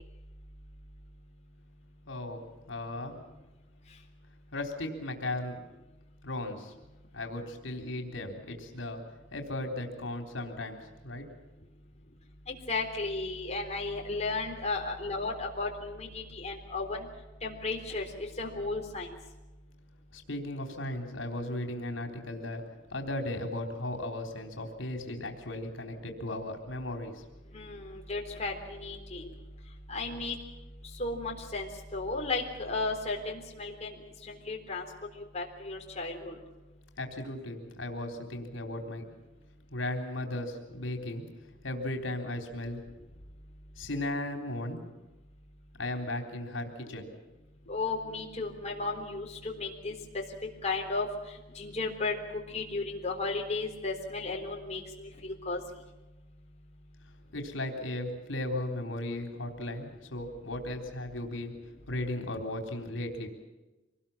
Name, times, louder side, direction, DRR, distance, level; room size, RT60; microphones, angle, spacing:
voice 1, 2.1-2.4 2.7-3.2 4.5-5.6 6.2-6.7 7.1-9.0 9.3-11.2 20.1-22.6 22.9-27.2 37.0-39.0 39.7-41.2 41.6-42.8 43.8-44.8 45.8-47.1 57.3-61.5 61.9-63.3, left 1 dB, 85° left, 4 dB, 3.6 m, -36 dB
voice 2, 12.5-17.1 17.4-19.1 27.5-29.3 29.9-30.4 31.0-33.9 34.3-34.8 35.3-36.4 47.7-49.9 50.6-51.1 51.6-52.1 52.5-55.6, left 3 dB, 35° left, 0 dB, 3.8 m, -34 dB
25.5 x 19.5 x 7.3 m, 1.1 s
head